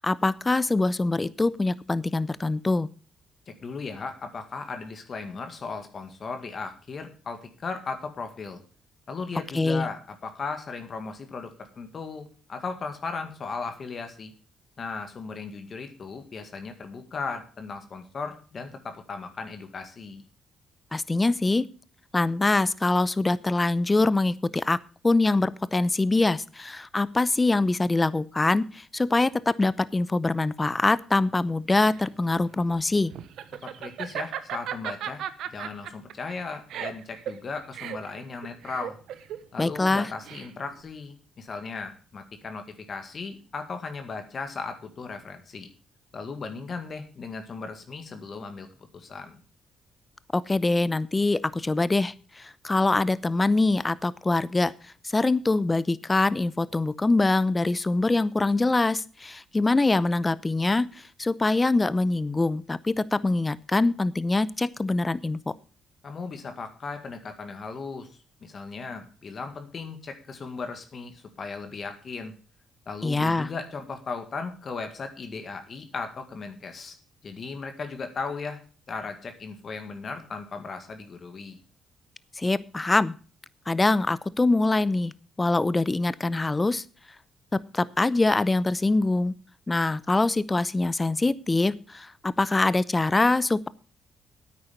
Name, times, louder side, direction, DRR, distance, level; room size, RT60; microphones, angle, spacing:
voice 1, 0.0-2.9 9.5-9.9 20.9-21.7 22.1-24.8 25.0-33.1 39.6-40.1 50.3-54.7 55.1-65.5 73.0-73.5 82.4-83.1 83.7-85.1 85.4-86.8 87.5-89.4 89.7-93.7, left 2 dB, 20° left, 18 dB, 0.7 m, -24 dB
voice 2, 3.6-8.6 9.1-14.3 14.8-20.2 33.6-39.0 39.5-45.7 46.1-48.7 48.9-49.4 66.0-72.3 72.9-76.9 77.2-78.6 78.9-81.6, left 4 dB, 45° left, 7 dB, 2.0 m, -37 dB
Laughter, 31.5-40.8, right 10 dB, 80° right, 1.0 m, -36 dB
9.6 x 8.9 x 6.9 m, 0.39 s
cardioid pair, 90°, 0 cm